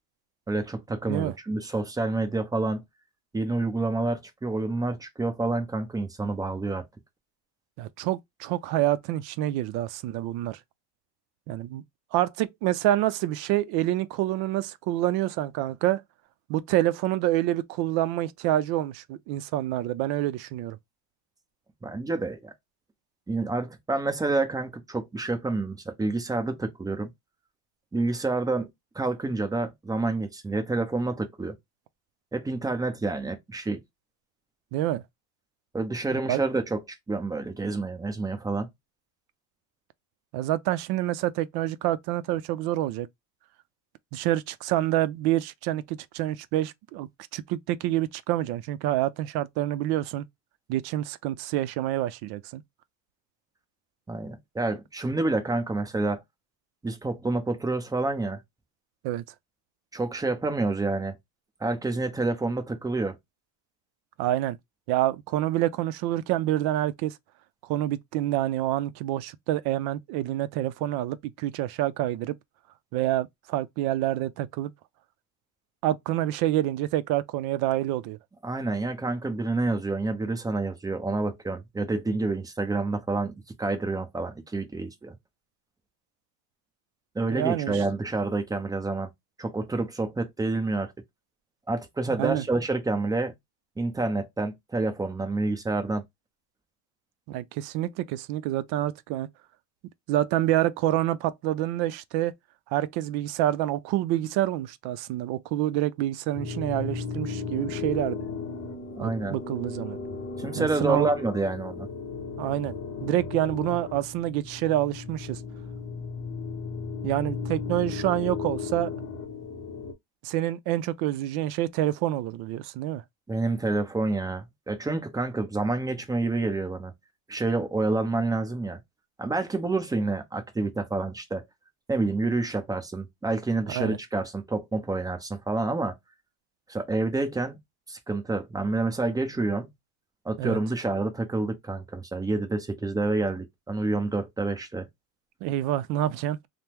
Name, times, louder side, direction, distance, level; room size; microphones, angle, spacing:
voice 1, 0.5-2.8 3.3-6.8 21.8-22.5 23.3-27.1 27.9-28.7 28.9-31.5 32.3-33.8 35.7-36.8 37.1-38.7 54.1-56.2 56.8-58.4 59.9-61.1 61.6-63.1 78.4-83.3 83.6-85.1 87.1-89.1 89.4-90.9 91.7-93.3 93.8-96.0 109.0-109.4 110.4-111.9 123.3-126.9 127.3-128.8 129.2-131.4 131.9-136.0 136.7-137.6 137.9-139.7 140.2-144.9, right 3 dB, 10° right, 0.6 m, -28 dB
voice 2, 7.8-10.6 11.5-11.8 12.1-16.0 16.5-20.8 34.7-35.0 36.1-36.4 40.3-43.1 44.1-50.2 50.7-52.6 59.0-59.2 64.2-64.6 64.9-67.1 67.6-72.4 72.9-74.7 75.8-78.2 87.3-87.8 92.2-92.4 97.3-99.3 100.1-102.3 102.7-108.2 109.0-110.0 110.6-111.1 112.4-115.4 117.0-118.9 120.2-123.0 133.7-134.0 140.4-140.6 145.4-146.4, right 14 dB, 60° right, 0.5 m, -27 dB
sound 1, 106.3-119.9, left 5 dB, 25° left, 0.7 m, -35 dB
3.4 x 2.1 x 2.9 m
cardioid pair, 145°, 45 cm